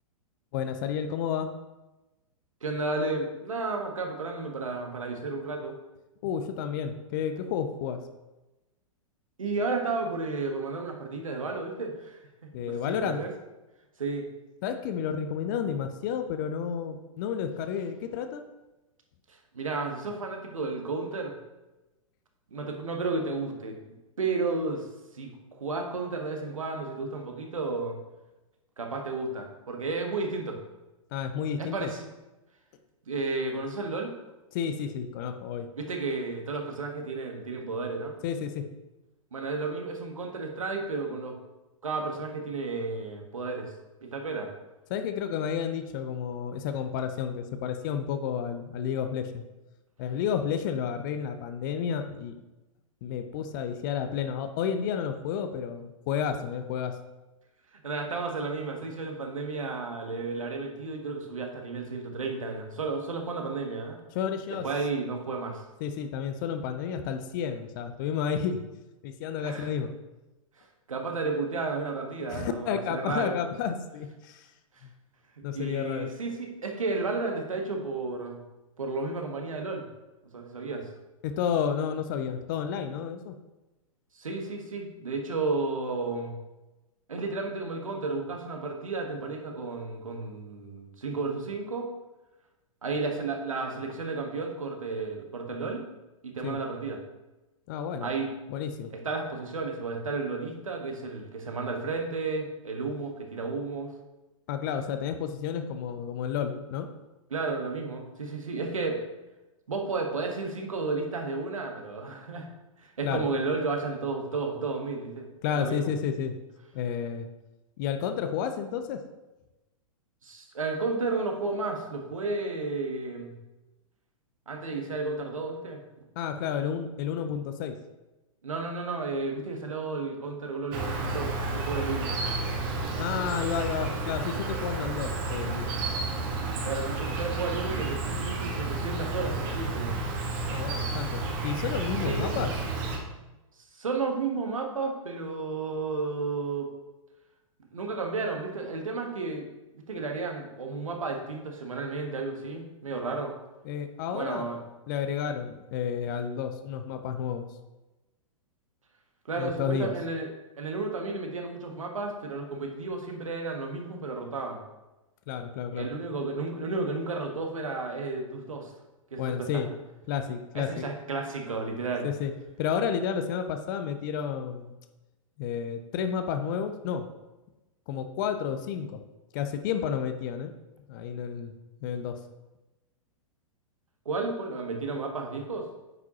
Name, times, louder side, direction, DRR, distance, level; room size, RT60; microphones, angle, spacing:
voice 1, 0.5-1.5 6.2-8.0 12.5-13.2 14.6-18.4 31.1-31.9 34.5-35.7 38.2-38.7 44.9-49.4 50.0-52.3 53.0-56.9 64.1-64.7 65.8-68.6 69.0-69.9 72.3-74.5 75.4-76.1 81.2-83.4 96.4-96.6 97.7-98.1 98.5-98.9 104.5-106.9 113.0-113.3 115.4-116.3 116.7-117.3 117.8-119.0 126.2-127.8 133.0-135.7 140.5-142.5 153.6-154.5 154.9-157.5 159.4-159.9 165.3-165.9 169.2-169.7 170.1-170.9 172.0-172.3 172.6-174.7 175.4-177.1 177.9-179.0 179.3-180.5 180.9-181.5 181.8-182.2, left 7 dB, 35° left, 8 dB, 0.6 m, -31 dB
voice 2, 2.6-5.7 9.4-13.3 14.0-14.3 19.5-21.4 22.5-23.8 24.2-24.8 25.1-25.3 25.6-28.0 28.8-30.6 31.6-32.1 33.1-34.1 35.7-38.2 39.3-41.4 41.8-43.7 44.0-44.5 57.8-64.0 64.6-65.6 69.4-69.7 70.6-73.3 74.8-74.9 75.5-78.4 78.8-79.9 80.3-80.9 84.1-86.4 87.1-91.9 92.8-95.8 96.2-97.0 98.0-98.3 98.9-103.9 107.3-109.0 109.7-112.5 112.8-115.3 115.5-115.9 120.2-123.3 124.5-125.8 128.4-132.1 136.6-140.0 142.0-142.4 143.7-146.7 147.7-149.5 149.9-153.4 154.1-154.6 159.3-160.3 160.6-164.6 165.8-168.7 169.1-169.6 170.5-172.1 184.0-185.7, right 3 dB, 70° right, 3 dB, 1.4 m, -32 dB
Insect, 130.7-143.0, right 3 dB, 40° right, 1.3 m, -31 dB
9.2 x 5.9 x 2.9 m, 1.0 s
figure-of-eight pair, 105°, 18 cm